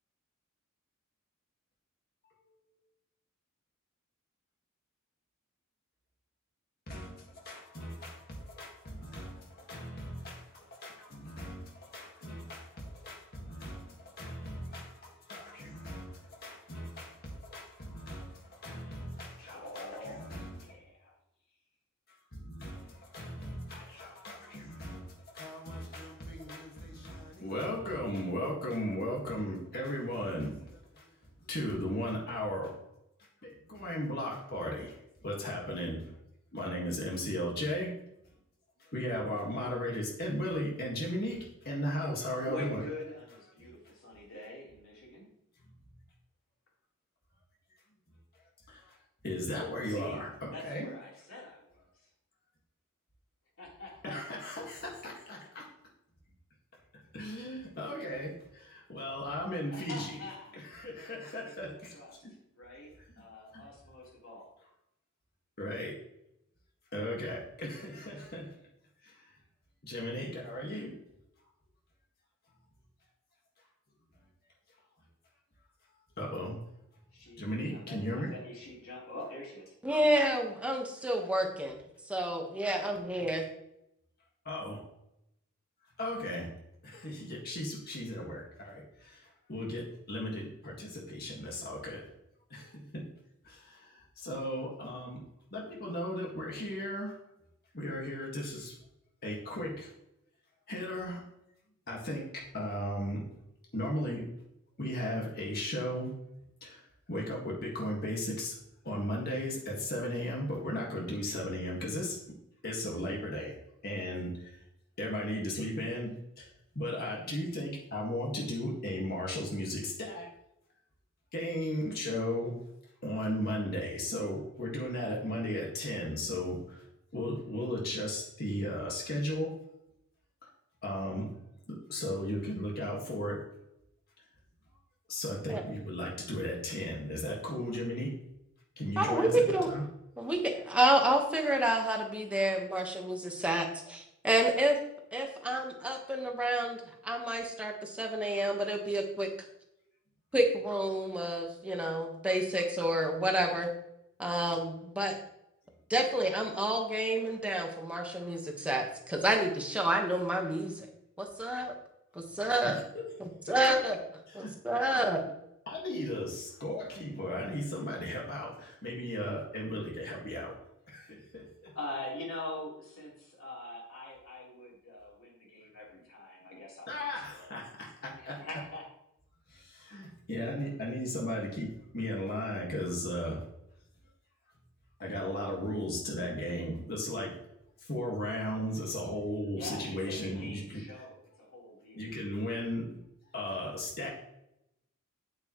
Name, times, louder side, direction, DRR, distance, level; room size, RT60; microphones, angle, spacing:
voice 1, 6.9-20.7 22.3-31.1 31.4-32.7 33.4-34.9 35.2-36.1 36.5-37.9 38.8-42.8 48.7-49.0 49.2-50.9 54.0-55.7 56.9-60.2 60.5-61.9 63.1-63.2 63.5-63.6 65.6-66.0 66.9-68.5 69.0-69.2 69.8-70.9 76.2-76.6 77.4-78.3 84.5-84.8 86.0-86.5 86.8-92.0 92.5-93.1 93.4-95.2 95.5-97.2 97.7-98.8 99.2-99.9 100.7-101.2 101.9-102.2 102.5-103.2 103.7-104.3 104.8-106.1 106.6-106.8 107.1-108.6 108.8-112.2 112.6-113.5 113.8-114.6 115.0-116.5 116.8-120.3 121.3-122.6 123.0-126.9 127.1-129.5 130.8-131.3 131.7-133.4 135.1-138.1 138.8-139.8 162.6-163.1 164.3-165.0 165.7-170.5 170.9-171.7 176.9-178.4 179.5-183.4 185.0-187.3 187.8-190.8 191.9-192.9 193.3-194.1, left 1 dB, 50° left, -1 dB, 1.9 m, -36 dB
voice 2, 19.5-21.2 42.3-45.3 49.8-50.2 50.5-51.8 53.6-54.7 59.7-60.6 61.0-62.2 62.5-64.5 77.1-77.4 77.7-79.7 171.7-177.5 178.2-178.9 189.6-192.1, left 2 dB, 70° left, -4 dB, 3.8 m, -44 dB
voice 3, 79.8-81.8 82.1-83.4 135.5-135.6 139.0-139.7 140.2-144.8 145.1-149.3 150.3-153.7 154.2-155.1 155.9-160.9 161.2-161.7 162.1-162.8 163.2-164.0 164.3-165.2, right 1 dB, 5° right, 2 dB, 1.4 m, -29 dB
8.8 x 8.3 x 3.1 m, 0.80 s
head